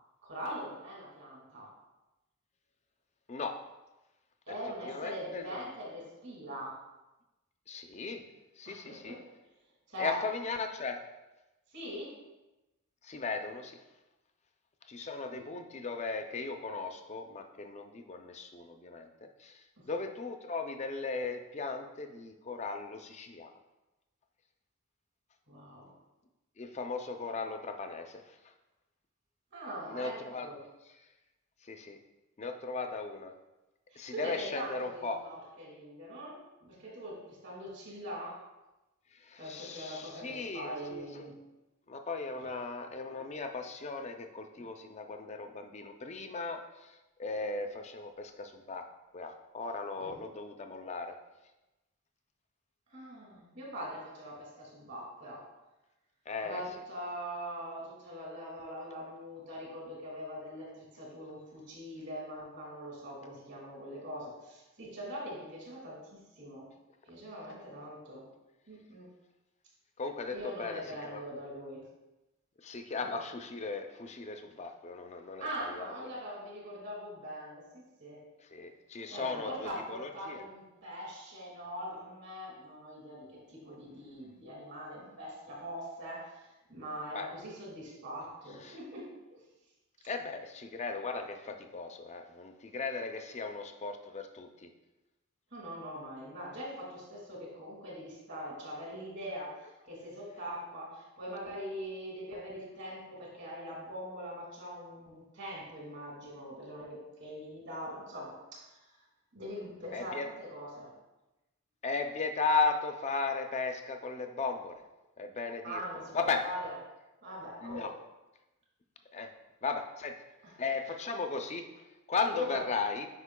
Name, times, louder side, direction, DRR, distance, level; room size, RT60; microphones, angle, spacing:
voice 1, 0.2-1.7 4.5-6.8 8.6-9.2 9.9-10.2 11.7-12.2 15.0-15.4 19.8-19.9 25.5-25.9 29.5-30.2 30.4-30.6 33.9-38.4 39.4-41.4 50.0-50.2 52.9-55.4 56.4-66.7 67.1-68.3 68.7-69.1 70.3-71.9 75.4-78.2 79.0-89.4 95.5-99.6 99.8-108.9 109.3-110.9 115.6-116.8 117.2-117.9 120.4-120.6 120.9-121.0 122.3-122.6, equal, 55° right, -3 dB, 2.1 m, -42 dB
voice 2, 4.8-5.6 7.7-8.2 8.6-9.2 10.0-11.0 13.0-13.8 14.9-19.1 19.4-19.6 19.9-23.5 26.6-28.2 29.9-30.5 31.7-32.0 32.4-33.3 34.0-35.2 39.3-41.3 41.9-46.9 47.2-48.9 49.1-51.1 56.3-56.6 70.0-71.2 72.6-76.1 78.5-80.4 87.1-87.3 88.6-88.8 90.0-94.7 109.9-110.3 111.8-114.8 115.2-115.8 116.1-116.5 117.6-117.9 119.1-119.3 119.6-120.1 120.6-121.7 122.1-123.1, left 4 dB, 30° left, 5 dB, 0.4 m, -36 dB
8.2 x 5.4 x 2.2 m, 1.0 s
head